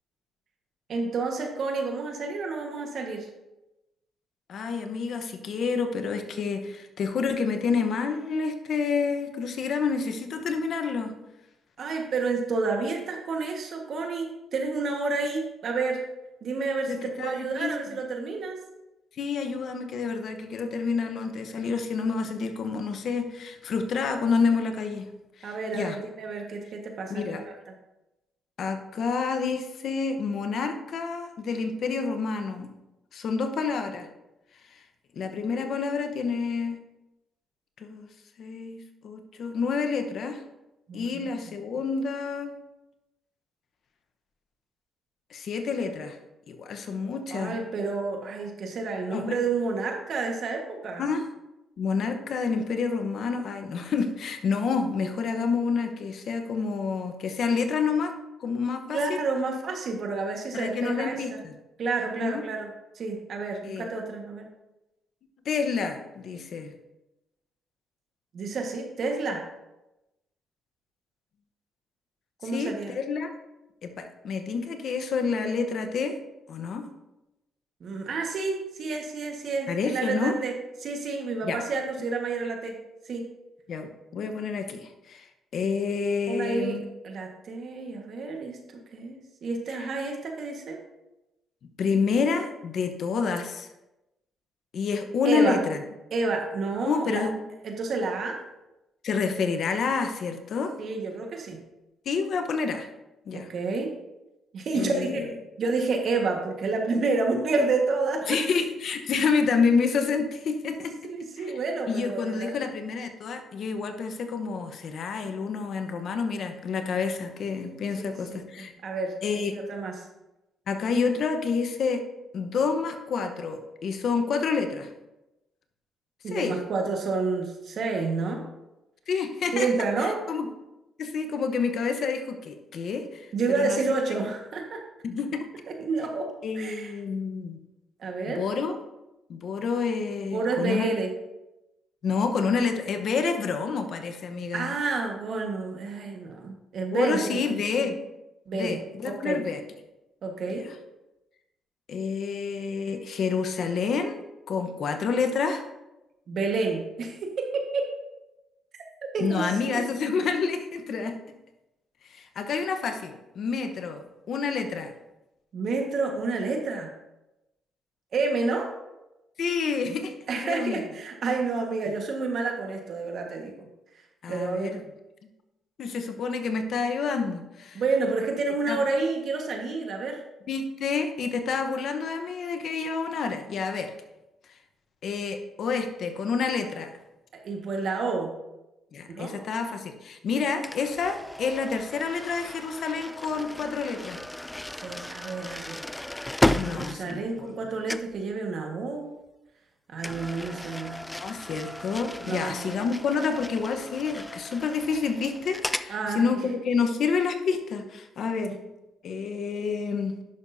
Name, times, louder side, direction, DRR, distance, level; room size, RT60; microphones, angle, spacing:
voice 1, 0.9-3.3 11.8-16.1 16.4-18.6 25.4-27.5 40.9-41.3 47.3-51.1 58.9-61.4 61.8-64.5 68.3-69.5 72.4-73.0 77.8-82.8 83.0-83.3 86.3-90.8 95.2-95.6 96.1-97.3 97.6-98.4 100.8-101.6 103.3-104.0 104.5-108.4 111.0-112.5 118.0-120.0 126.2-128.4 129.5-130.2 133.3-134.8 135.7-136.9 138.0-138.4 140.3-141.1 144.5-147.6 148.5-149.5 150.2-150.8 156.3-157.9 159.0-159.8 165.5-166.9 168.1-168.7 170.3-173.7 174.3-174.8 177.7-180.2 187.3-188.4 189.1-189.4 194.8-195.8 196.7-199.1 199.9-201.0 202.2-202.8 205.9-206.5 208.4-208.6, right 3 dB, 60° right, 3 dB, 1.5 m, -30 dB
voice 2, 4.5-11.1 16.9-17.3 17.6-17.7 19.2-25.1 25.4-26.0 27.1-27.4 28.6-32.7 33.1-34.1 35.1-36.8 37.8-38.1 38.4-40.4 40.9-42.6 45.3-46.2 46.5-47.6 49.1-49.3 51.0-51.2 51.8-58.1 58.4-59.2 60.5-61.5 62.2-62.4 63.6-63.9 65.4-66.7 72.4-73.3 73.8-76.1 76.5-76.9 79.7-80.3 81.4-81.6 83.7-85.3 85.5-86.8 91.8-93.7 94.7-95.8 96.8-97.3 99.0-100.7 102.0-102.9 103.3-103.5 104.7-105.3 108.3-110.9 111.9-118.7 119.2-119.5 120.7-122.0 122.3-124.9 126.3-126.6 129.1-129.7 130.0-130.5 131.0-133.3 133.6-133.8 135.0-135.3 136.4-137.6 138.3-138.7 139.3-140.9 142.0-144.7 146.9-148.0 148.5-149.6 151.9-154.2 154.5-155.6 159.2-161.2 162.1-164.9 169.4-170.1 170.4-170.8 171.9-172.0 174.2-174.8 175.8-177.8 178.7-178.8 180.5-183.9 185.0-186.9 188.9-194.2 196.5-197.5 201.1-208.6 209.0-210.1, left 5 dB, 65° left, 6 dB, 1.0 m, -28 dB
sound 1, 190.6-197.6 197.9-198.2 200.0-205.9, left 1 dB, 10° left, 0.3 m, -34 dB
10.5 x 6.5 x 2.7 m, 0.96 s
cardioid pair, 90°, 0 cm